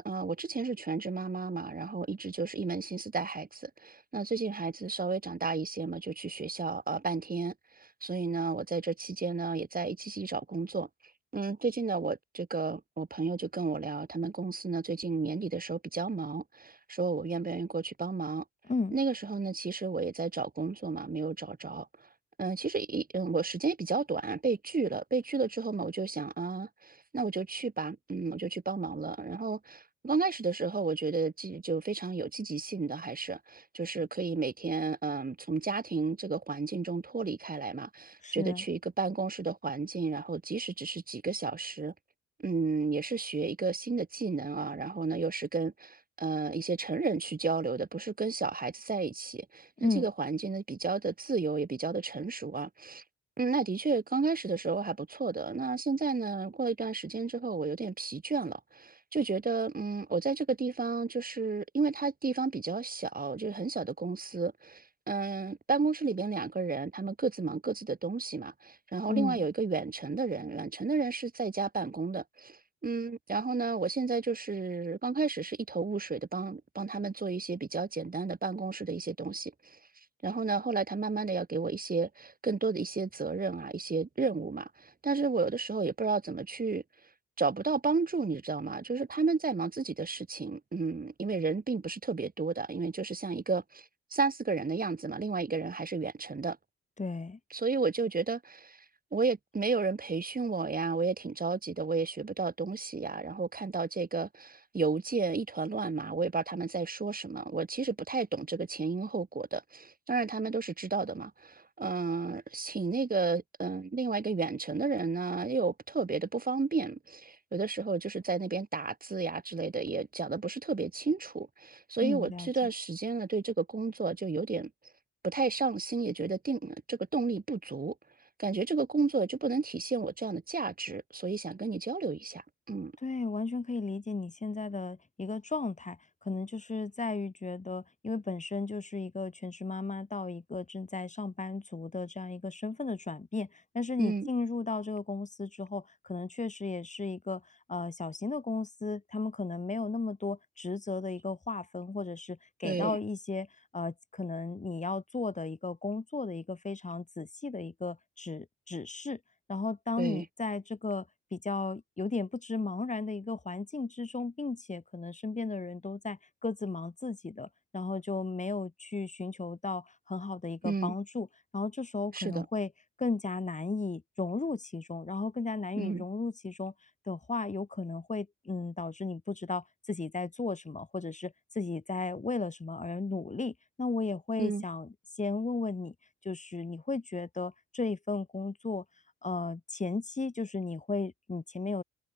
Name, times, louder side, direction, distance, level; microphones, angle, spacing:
voice 1, 0.0-10.9 11.3-18.4 18.9-21.9 22.4-41.9 42.4-53.0 53.4-79.8 80.2-86.8 87.4-96.6 97.5-98.9 99.1-124.7 125.2-127.9 128.4-132.9 144.0-144.3 152.6-153.0 160.0-160.3 170.6-170.9 172.1-172.5 175.8-176.0 184.4-184.6, right 4 dB, 30° right, 5.2 m, -32 dB
voice 2, 38.2-38.6 49.8-50.1 69.1-69.4 97.0-97.4 122.0-122.5 133.0-147.4 147.7-153.5 153.7-159.2 159.5-161.1 161.3-167.5 167.7-171.3 171.5-172.7 173.0-176.7 177.1-183.5 183.8-184.9 185.2-185.9 186.2-188.8 189.2-191.8, left 3 dB, 25° left, 4.1 m, -35 dB
cardioid pair, 90°, 30 cm